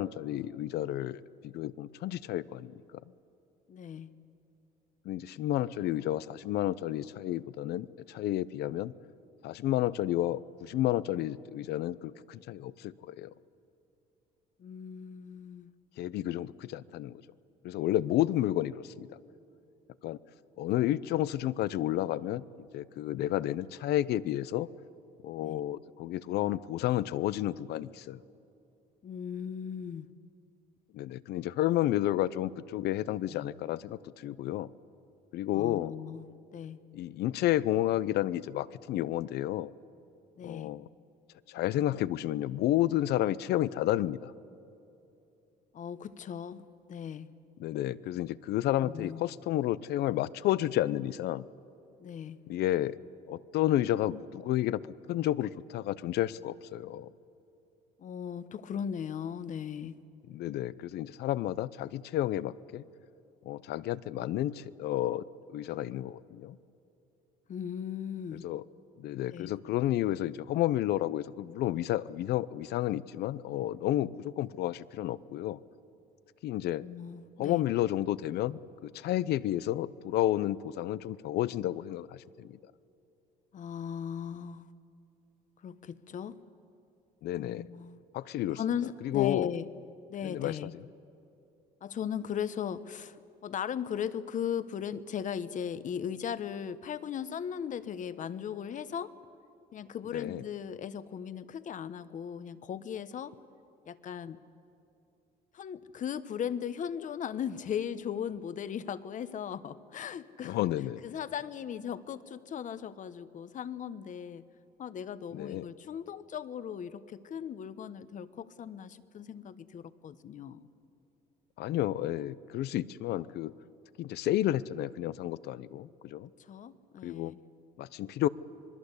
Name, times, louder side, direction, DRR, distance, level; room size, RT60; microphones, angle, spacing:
voice 1, 0.0-2.7 5.0-8.9 9.4-13.3 16.0-17.2 17.6-19.2 20.0-20.2 20.6-24.7 25.2-28.2 30.9-34.7 35.3-35.9 36.9-39.7 40.4-40.9 41.5-44.3 47.6-51.4 52.5-53.0 53.3-54.8 55.1-57.1 60.3-62.8 63.4-66.6 68.4-68.6 69.0-75.6 76.4-76.8 77.4-82.6 87.2-87.7 88.1-88.6 89.0-89.5 90.2-90.6 100.1-100.4 110.4-111.0 115.3-115.7 121.6-123.5 124.0-126.3 127.0-127.3 127.8-128.3, left 13 dB, 75° left, 18 dB, 0.7 m, -31 dB
voice 2, 3.7-4.1 14.6-15.7 25.4-25.6 29.0-30.1 33.3-33.4 35.5-36.9 40.4-40.7 45.7-47.3 48.8-49.2 52.0-52.4 58.0-60.0 67.5-68.5 69.3-69.5 76.8-77.7 83.5-84.7 85.6-86.4 87.4-88.0 88.6-89.7 90.1-90.7 91.8-93.2 93.4-99.1 99.7-103.3 103.9-104.4 105.5-110.7 111.0-114.4 114.8-120.7 126.4-127.4, left 8 dB, 50° left, 14 dB, 1.1 m, -38 dB
26.5 x 21.0 x 8.3 m, 2.8 s
cardioid pair, 110°, 17 cm